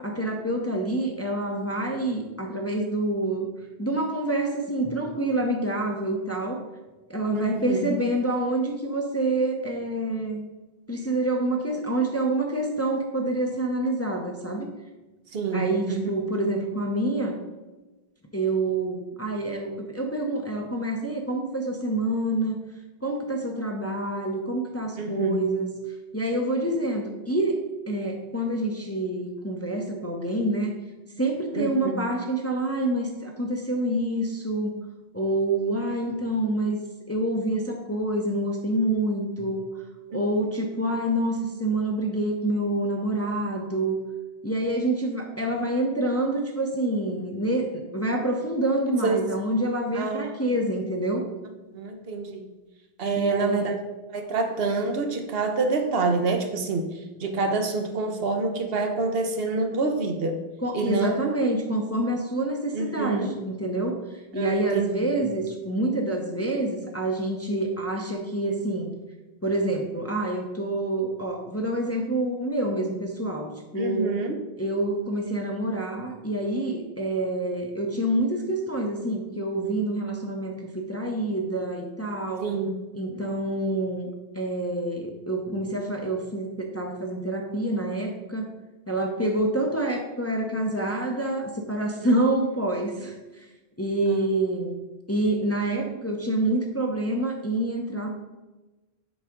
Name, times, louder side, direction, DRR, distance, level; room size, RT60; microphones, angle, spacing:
voice 1, 0.0-3.5 3.8-6.6 7.1-10.4 10.9-14.7 15.5-17.4 18.3-22.6 23.0-25.8 26.1-27.6 27.9-30.7 31.2-34.8 35.1-36.8 37.1-39.7 40.1-44.0 44.4-51.2 53.1-53.7 60.6-64.0 64.3-68.9 69.4-74.2 74.6-82.5 82.9-84.1 84.3-88.5 88.9-93.5 93.8-94.8 95.1-98.1, right 1 dB, 15° left, 1 dB, 0.6 m, -27 dB
voice 2, 7.3-7.9 15.3-16.1 25.0-25.4 31.5-32.0 49.0-49.2 49.9-50.5 51.7-52.4 53.0-53.7 54.1-56.9 57.2-60.4 60.7-61.5 62.7-63.3 64.4-64.9 73.8-74.4 82.4-82.7 94.1-94.2, right 3 dB, 70° right, 5 dB, 1.0 m, -27 dB
7.2 x 4.9 x 3.6 m, 1.1 s
omnidirectional pair, 1.1 m